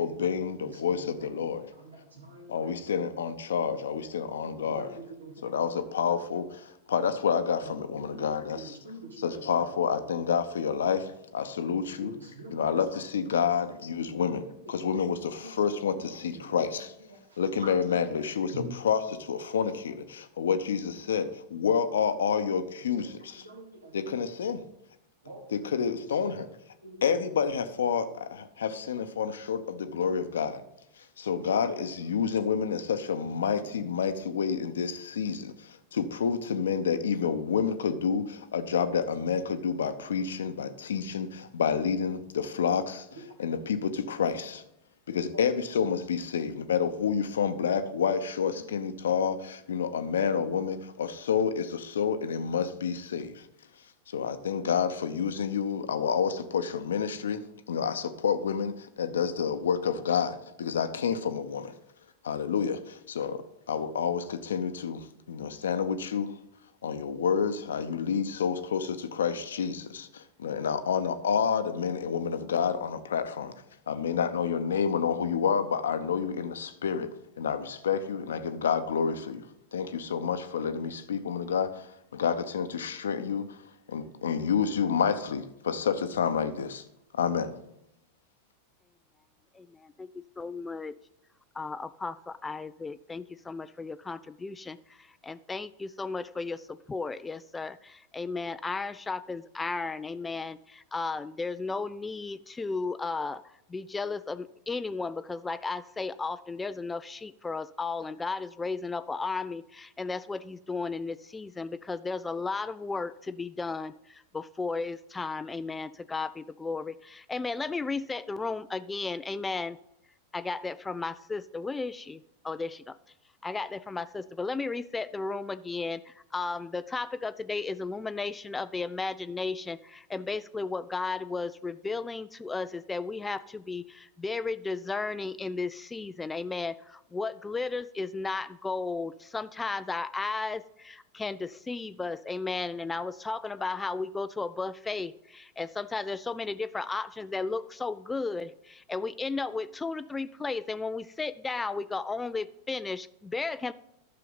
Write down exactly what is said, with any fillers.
obeying the voice of the Lord? Are we standing on charge? Are we standing on guard? So that was a powerful part. That's what I got from it, woman of God. That's such powerful. I thank God for your life. I salute you. You know, I love to see God use women, because women was the first one to see Christ. Look at Mary Magdalene. She was a prostitute, a fornicator. But what Jesus said, where are all your accusers? They couldn't sin. They could have stoned her. Everybody have fall, have sinned and fallen short of the glory of God. So God is using women in such a mighty, mighty way in this season to prove to men that even women could do a job that a man could do by preaching, by teaching, by leading the flocks and the people to Christ. Because every soul must be saved, no matter who you're from, black, white, short, skinny, tall, you know, a man or a woman. A soul is a soul, and it must be saved. So I thank God for using you. I will always support your ministry. You know, I support women that does the work of God, because I came from a woman. Hallelujah. So I will always continue to, you know, stand up with you on your words, how you lead souls closer to Christ Jesus. You know, and I honor all the men and women of God on the platform. I may not know your name or know who you are, but I know you in the spirit, and I respect you, and I give God glory for you. Thank you so much for letting me speak, woman of God. May God continue to strengthen you and, and use you mightily for such a time like this. Amen. Amen. Amen. Thank you so much, uh, Apostle Isaac. Thank you so much for your contribution. And thank you so much for your support. Yes, sir. Amen. Iron sharpens iron. Amen. Uh, there's no need to uh, be jealous of anyone, because like I say often, there's enough sheep for us all, and God is raising up an army, and that's what he's doing in this season, because there's a lot of work to be done before it's time. Amen. To God be the glory. Amen. Let me reset the room again. Amen. I got that from my sister. Where is she? Oh, there she goes. I got that from my sister, but let me reset the room again. Um, the topic of today is illumination of the imagination. And basically what God was revealing to us is that we have to be very discerning in this season. Amen. What glitters is not gold. Sometimes our eyes can deceive us. Amen. And I was talking about how we go to a buffet, and sometimes there's so many different options that look so good, and we end up with two to three plates, and when we sit down, we can only finish very can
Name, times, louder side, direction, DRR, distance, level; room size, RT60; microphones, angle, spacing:
voice 1, 0.0-1.6 2.5-4.9 5.5-8.6 9.2-11.1 11.3-12.1 12.5-14.4 14.7-16.9 17.4-18.5 18.8-23.1 23.9-24.6 25.7-26.5 27.0-30.6 31.2-43.1 43.4-44.6 45.1-53.5 54.1-57.4 57.7-61.7 62.2-66.3 66.8-73.5 73.9-77.1 77.4-79.4 79.7-83.6 83.9-86.8 87.1-87.5, left 7 dB, 65° left, 11 dB, 0.7 m, -29 dB
voice 2, 0.5-1.4 1.7-3.2 4.6-5.6 6.1-6.2 7.6-10.2 11.9-13.4 13.7-13.8 14.0-18.0 18.5-18.7 22.9-24.0 25.2-25.7 26.1-26.3 26.8-27.3 31.4-31.6 32.0-32.1 40.2-40.3 43.1-43.2 45.1-45.2, right 1 dB, 80° right, 2 dB, 2.0 m, -47 dB
voice 3, 89.5-90.1 90.4-91.0 91.5-119.8 120.3-123.0 123.4-153.7, left 4 dB, 10° left, 15 dB, 0.3 m, -34 dB
12.0 x 6.7 x 4.0 m, 0.82 s
figure-of-eight pair, 90°, 0 cm